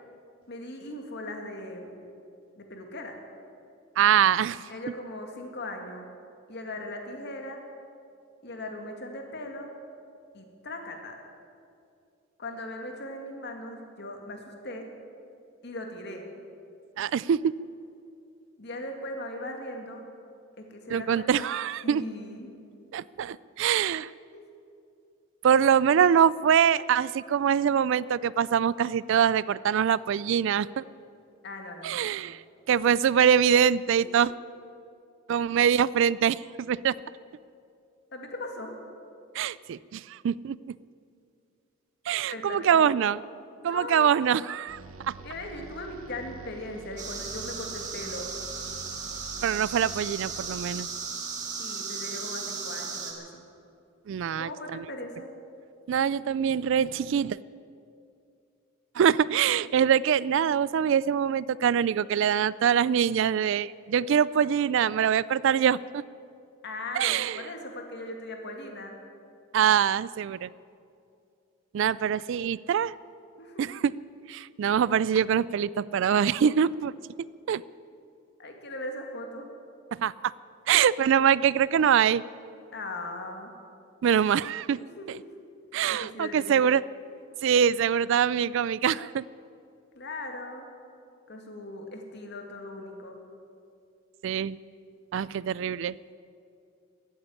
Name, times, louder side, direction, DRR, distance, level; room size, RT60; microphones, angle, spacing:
voice 1, 0.5-2.0 2.6-3.2 4.5-6.1 6.5-7.6 8.4-9.7 10.3-11.2 12.4-14.9 15.6-16.2 18.6-20.0 20.6-21.4 21.8-22.5 24.3-24.4 31.4-32.1 33.9-34.0 38.1-38.8 42.3-43.1 43.6-44.1 45.2-48.3 51.6-53.4 54.4-55.3 66.6-69.0 73.4-73.8 78.4-79.5 82.7-83.5 84.8-85.3 85.9-86.7 89.9-90.7 91.3-93.2, left 1 dB, 55° left, 3 dB, 2.1 m, -39 dB
voice 2, 4.0-4.6 17.0-17.5 20.9-22.0 22.9-24.1 25.4-30.8 31.8-32.4 32.7-34.3 35.3-36.9 39.3-40.8 42.1-43.2 43.6-45.1 49.4-50.9 54.1-54.5 55.9-57.4 59.0-66.0 67.0-67.4 69.5-70.5 71.7-72.9 73.6-73.9 74.3-76.9 77.2-77.6 79.9-80.3 80.7-82.2 84.0-84.8 85.1-85.2 85.7-86.8 87.4-89.2 94.2-94.6 95.1-96.0, right 8 dB, 60° right, 21 dB, 0.3 m, -24 dB
sound 1, 44.7-50.9, right 3 dB, 85° right, 1.0 m, -46 dB
sound 2, 47.0-53.1, right 5 dB, 35° right, 2.2 m, -36 dB
14.0 x 9.5 x 9.7 m, 2.5 s
head